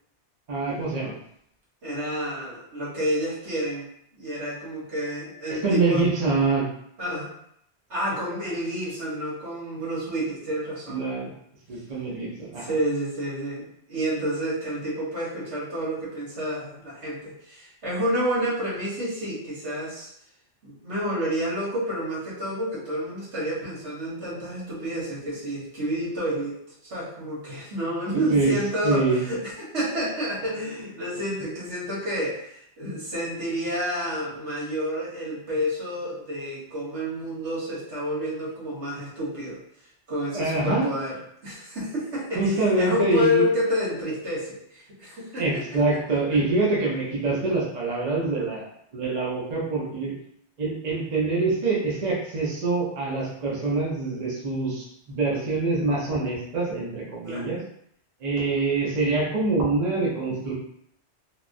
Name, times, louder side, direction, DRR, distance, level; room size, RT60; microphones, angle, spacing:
voice 1, 0.5-1.1 5.5-6.7 10.9-11.3 11.7-12.7 28.3-28.5 28.8-29.2 40.3-40.9 42.3-43.5 45.3-50.1 50.6-57.6 58.2-60.5, right 3 dB, 40° right, -5 dB, 0.7 m, -25 dB
voice 2, 1.8-3.9 4.1-6.1 7.0-7.3 7.9-11.1 12.6-20.1 20.6-26.6 26.8-39.6 40.1-41.2 41.4-45.6 45.9-46.0 57.2-57.5, equal, 70° right, -8 dB, 1.5 m, -29 dB
3.4 x 2.4 x 2.5 m, 0.72 s
omnidirectional pair, 1.2 m